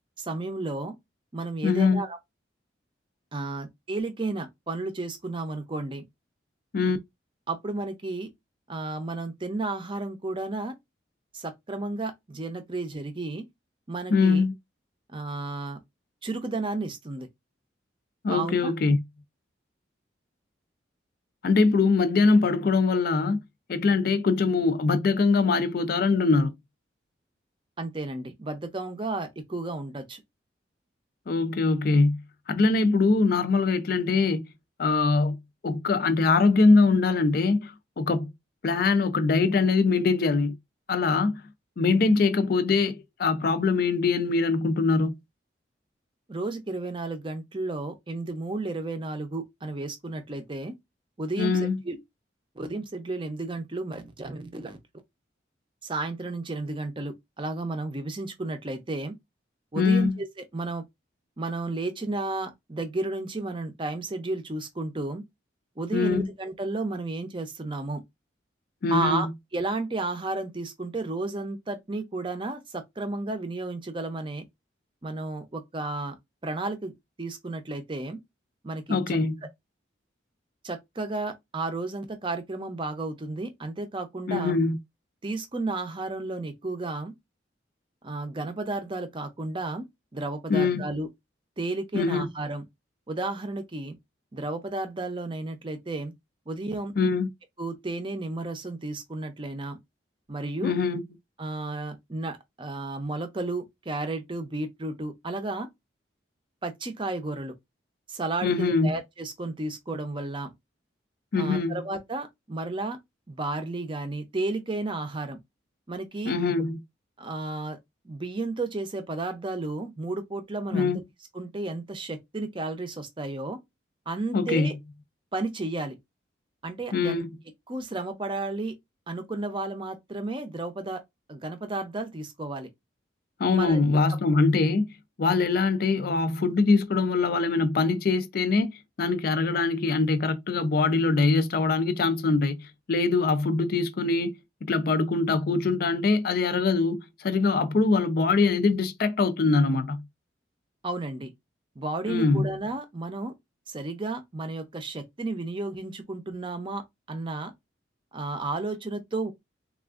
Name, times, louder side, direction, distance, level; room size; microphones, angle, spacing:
voice 1, 0.2-0.9 1.3-2.2 3.3-6.0 7.5-8.3 8.7-10.8 11.3-13.4 13.9-14.4 15.1-15.8 16.2-17.3 18.3-18.7 27.8-30.2 46.3-50.7 51.2-52.0 52.6-54.8 55.8-59.1 59.7-60.3 60.5-60.8 61.4-65.2 65.8-68.0 68.9-69.3 69.5-74.4 75.0-76.2 76.4-76.9 77.2-78.2 78.6-79.2 80.6-84.6 85.2-87.1 88.0-89.8 90.1-91.1 91.6-92.6 93.1-94.0 94.3-96.1 96.5-96.9 97.6-99.8 100.3-100.7 101.4-105.7 106.6-107.5 108.1-110.5 111.4-113.0 113.3-115.4 115.9-116.4 117.2-117.8 118.0-120.9 121.3-123.6 124.1-124.7 125.3-126.0 126.6-127.2 127.7-128.7 129.1-131.0 131.3-132.7 133.5-133.8 134.1-134.2 150.8-151.3 151.8-153.3 153.7-156.8 157.1-157.5 158.1-159.3, right 2 dB, 25° right, 0.5 m, -32 dB
voice 2, 1.6-2.0 6.7-7.0 14.1-14.5 18.2-19.0 21.4-23.4 23.7-26.5 31.3-32.2 32.5-34.4 34.8-35.4 35.6-38.3 38.6-40.5 40.9-41.4 41.8-45.1 51.4-51.8 59.8-60.2 65.9-66.3 68.8-69.3 78.9-79.3 84.3-84.8 90.5-90.8 91.9-92.3 97.0-97.3 100.6-101.0 108.4-108.9 111.3-111.8 116.3-116.8 120.7-121.0 124.3-124.7 126.9-127.3 133.4-134.9 135.2-144.3 144.7-150.0 152.1-152.5, left 4 dB, 50° left, 0.4 m, -23 dB
3.4 x 2.4 x 2.4 m
head